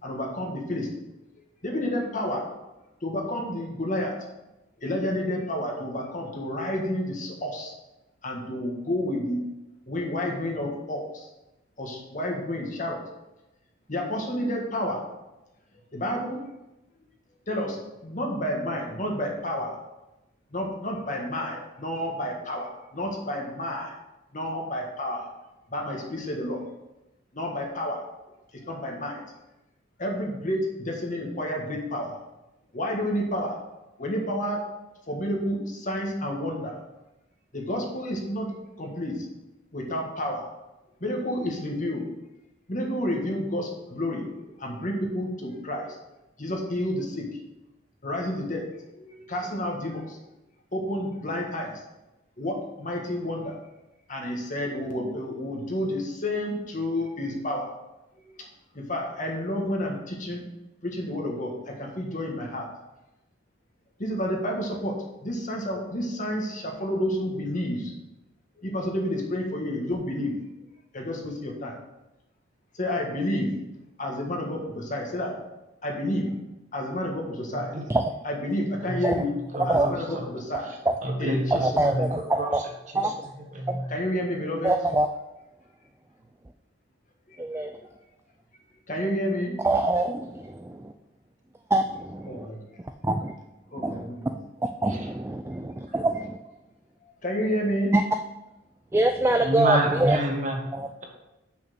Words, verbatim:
and overcome the Philistine. David needed power to overcome the Goliath. Elijah needed power to overcome, to ride in this horse and to go with the wind, wide wind of horse, or wide wind chariot. The apostle needed power. The Bible tells us, not by might, not by power, not, not by might, nor by power, not by might, nor by power, by my spirit, said the Lord. Not by power, it's not by might. Every great destiny requires great power. Why do we need power? We need power for miracle, signs, and wonder. The gospel is not complete without power. Miracle is revealed. Miracle reveal God's glory and bring people to Christ. Jesus healed the sick, rising the dead, casting out demons, opened blind eyes, worked mighty wonder, and he said we will, we will do the same through his power. In fact, I love when I'm teaching, preaching the word of God. I can feel joy in my heart. This is what the Bible supports. These signs, are, these signs shall follow those who believe. If Pastor David is praying for you, if you don't believe, you're just wasting your time. Say, I believe, as the man of God prophesied. Say that. I believe, as the man of God prophesied. I believe, I can't hear you, as the man of God prophesied. In Jesus' name. Can you hear me, beloved? Can you hear me? Can you hear me? Yes, man of God. Yes.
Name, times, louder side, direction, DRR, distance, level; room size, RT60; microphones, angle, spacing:
voice 1, 0.0-0.9 1.6-2.4 3.0-4.2 4.8-7.7 8.2-9.5 9.9-11.3 11.8-13.0 13.9-15.0 15.9-16.4 17.5-19.8 20.5-23.9 24.3-25.3 25.7-26.6 27.3-28.0 28.5-29.2 30.0-32.2 32.7-33.6 34.0-34.6 35.1-36.8 37.5-38.5 38.8-39.3 39.7-40.5 41.0-42.0 42.7-46.0 46.4-47.3 48.0-50.2 50.7-51.8 52.4-53.6 54.1-57.7 58.3-58.5 58.7-60.4 60.8-62.7 64.0-67.9 68.6-70.3 70.9-71.7 72.7-73.6 74.0-75.3 75.8-76.3 76.7-77.7 78.2-79.4 79.7-80.6 81.2-81.6 81.9-82.1 83.9-84.7 87.3-87.6 88.9-89.5 92.3-92.6 93.7-94.3 95.4-95.5 97.0-97.9, left 1 dB, 40° left, 1 dB, 1.6 m, -30 dB
voice 2, 77.5-77.9 78.8-80.3 80.6-84.0 94.8-95.1 95.9-96.0 99.4-100.6, right 1 dB, 40° right, 2 dB, 1.4 m, -30 dB
voice 3, 81.6-82.4 83.0-83.1 83.7-83.8 84.6-85.1 87.4-87.7 89.6-90.3 91.7-92.5 93.0-93.3 93.8-94.1 94.8-96.4 97.9-98.0 98.9-100.2 100.8-100.9, right 2 dB, 15° right, 5 dB, 0.3 m, -24 dB
6.5 x 5.9 x 6.3 m, 0.96 s
head